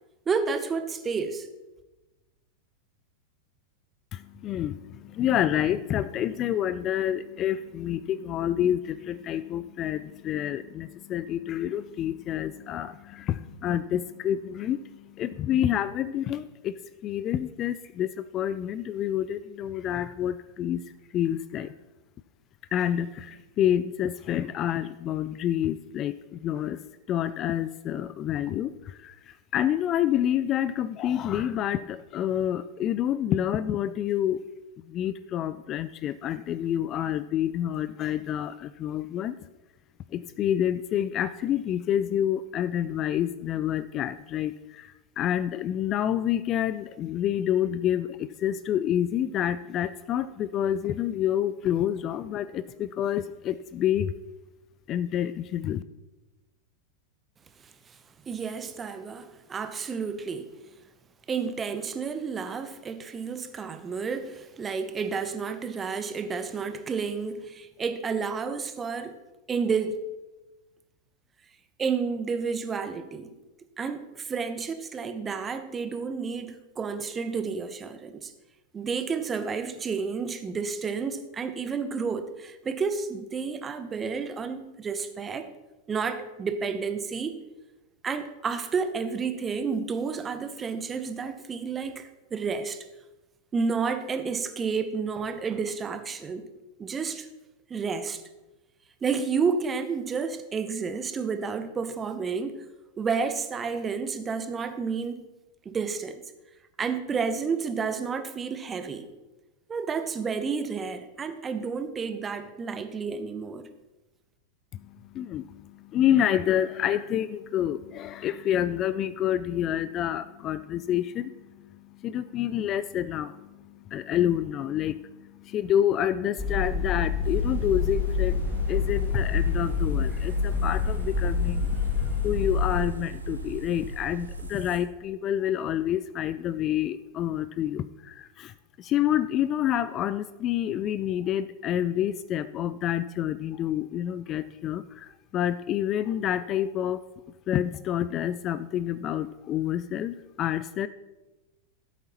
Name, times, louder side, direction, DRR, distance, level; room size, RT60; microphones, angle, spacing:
voice 1, 0.3-1.5 57.6-58.0 58.2-60.5 61.3-69.2 69.5-70.0 71.8-73.3 73.8-78.3 78.7-85.5 85.9-87.4 88.0-92.8 93.5-96.5 96.8-97.3 97.7-98.2 99.0-102.6 103.0-105.3 105.6-106.2 106.8-109.1 109.7-113.7, right 5 dB, 20° right, 9 dB, 0.8 m, -31 dB
voice 2, 4.1-20.8 21.1-21.7 22.7-26.8 27.1-34.4 34.9-39.3 40.1-54.1 54.9-55.8 114.8-131.7 132.2-147.0 147.5-150.9, left 11 dB, 30° left, 15 dB, 0.3 m, -28 dB
sound 1, 126.4-132.8, left 5 dB, 5° left, 1.8 m, -27 dB
sound 2, 127.2-134.8, right 1 dB, 80° right, 1.2 m, -39 dB
14.5 x 8.2 x 3.0 m, 1.1 s
figure-of-eight pair, 90°, 0 cm